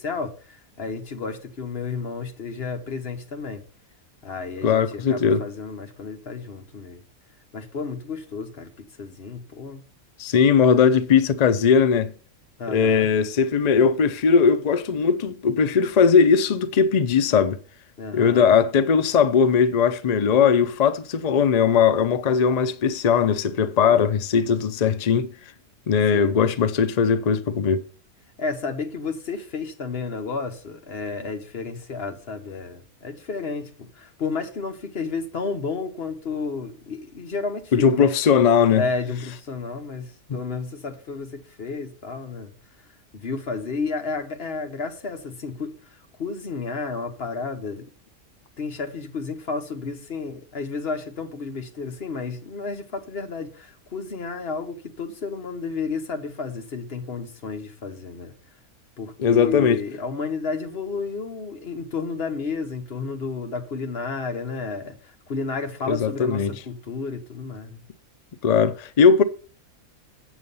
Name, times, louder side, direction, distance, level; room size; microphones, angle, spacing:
voice 1, 0.0-3.6 4.2-7.0 7.5-8.7 9.0-9.8 12.6-13.1 18.0-18.5 23.9-24.1 26.1-26.3 28.4-38.1 38.7-42.5 43.1-47.8 48.6-58.3 59.0-67.8, left 4 dB, 45° left, 1.3 m, -32 dB
voice 2, 4.6-5.4 10.2-12.1 12.7-17.6 18.1-25.3 25.9-27.8 37.7-38.8 40.3-40.4 59.2-59.8 65.9-66.5 68.4-69.2, left 6 dB, 80° left, 0.3 m, -19 dB
8.2 x 6.3 x 5.4 m
omnidirectional pair, 1.5 m